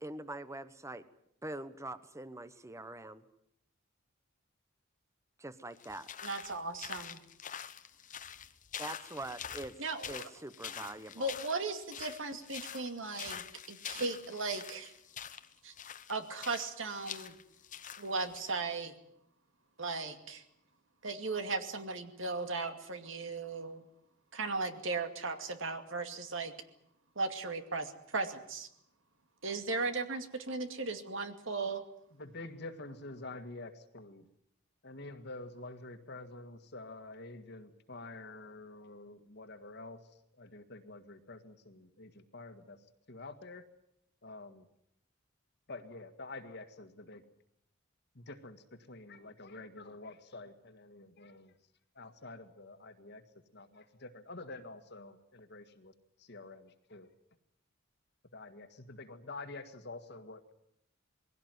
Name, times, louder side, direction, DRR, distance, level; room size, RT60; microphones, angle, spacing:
voice 1, 0.0-1.1 1.4-3.2 5.4-6.1 8.8-9.8 10.1-11.3, right 2 dB, 15° right, 13 dB, 1.0 m, -43 dB
sound 1, 5.8-18.6, left 8 dB, 40° left, 1.0 m, -46 dB
voice 2, 6.2-7.2 9.8-10.1 11.2-14.9 15.6-15.7 16.1-17.4 18.0-18.9 19.8-20.4 21.0-23.9 24.3-26.5 27.2-28.7 29.4-31.8, right 3 dB, 70° right, 7 dB, 2.3 m, -37 dB
voice 3, 32.1-34.3 34.8-43.7 44.2-44.7 45.7-47.3 48.1-51.5 52.0-53.2 53.5-57.1 58.3-60.5, left 2 dB, 55° left, 8 dB, 1.9 m, -48 dB
21.5 x 16.5 x 9.4 m, 0.76 s
head